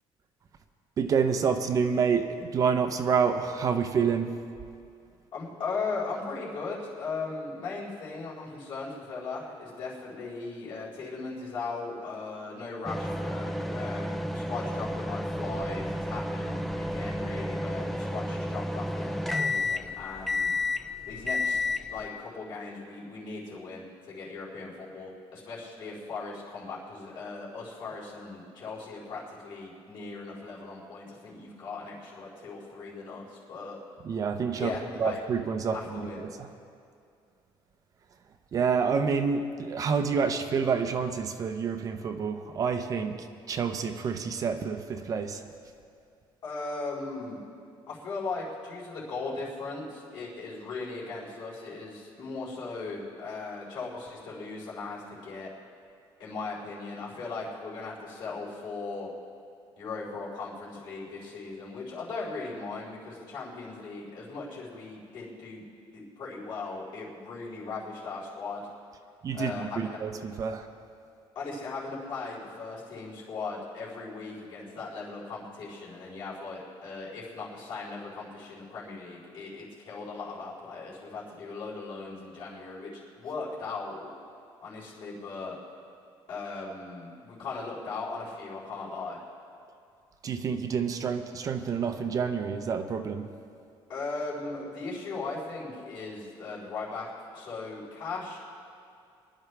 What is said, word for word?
Big game this afternoon, mate. Lineups are out. How are we feeling? I'm, uh, I'm pretty good. Um, main thing I'm concerned for Villa is definitely uh, Tielemans is out. Uh, no Rashford. Um, squad jumped at like five. It's happening. Henry. Squad just jumped up again. And these next like couple games, we, we need to win to get European football, especially if Forest come back, because uh, us, Forest and Chelsea are practically near enough level on points. I think you've got an extra like two or three than us, but yeah, I think Chelsea yeah, are like three points up. Yeah, I mean, how do you actually feel about your chances for European football? I think Chelsea are pretty set for the fifth place. Um, I feel like due to the goal difference, it is really against us. It is more so uh, Chelsea's to lose than ours to get, in my opinion. I feel like we're going to have to settle for Europa or Conference League this season, which I don't really mind, because the Champions League, as much as we did do did pretty well, it really ravaged our squad. You did uh, really well, to be fair. Honestly, having to play the first team squad every week against that level of competition, and then you have like, uh, if not the same level of competition in the Premier League, it, it's killed a lot of our players. We've had to do a load of loans in January, which worked out, honestly, but um, we kind of looked out on a few, I can't lie. Do you think you didn't strength, strengthen enough in January? Is that the problem? Um, the issue, I think, is uh, the right back. So Cash,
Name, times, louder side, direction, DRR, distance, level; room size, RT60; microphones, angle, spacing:
voice 1, 1.0-4.4 34.0-34.7 35.0-36.5 38.5-45.5 69.2-70.7 90.2-93.3, right 6 dB, 35° right, 7 dB, 0.6 m, -28 dB
voice 2, 5.3-20.5 21.1-21.6 21.9-33.8 34.5-35.2 35.7-36.2 46.4-47.4 47.9-55.5 56.2-59.1 59.8-65.6 65.9-68.6 69.4-70.0 71.3-82.9 83.2-84.1 84.6-85.6 86.3-89.2 93.9-98.4, left 3 dB, 55° left, -6 dB, 4.3 m, -38 dB
sound 1, 12.9-22.1, left 2 dB, ahead, 0.4 m, -31 dB
23.5 x 11.0 x 3.4 m, 2.4 s
cardioid pair, 160°, 10 cm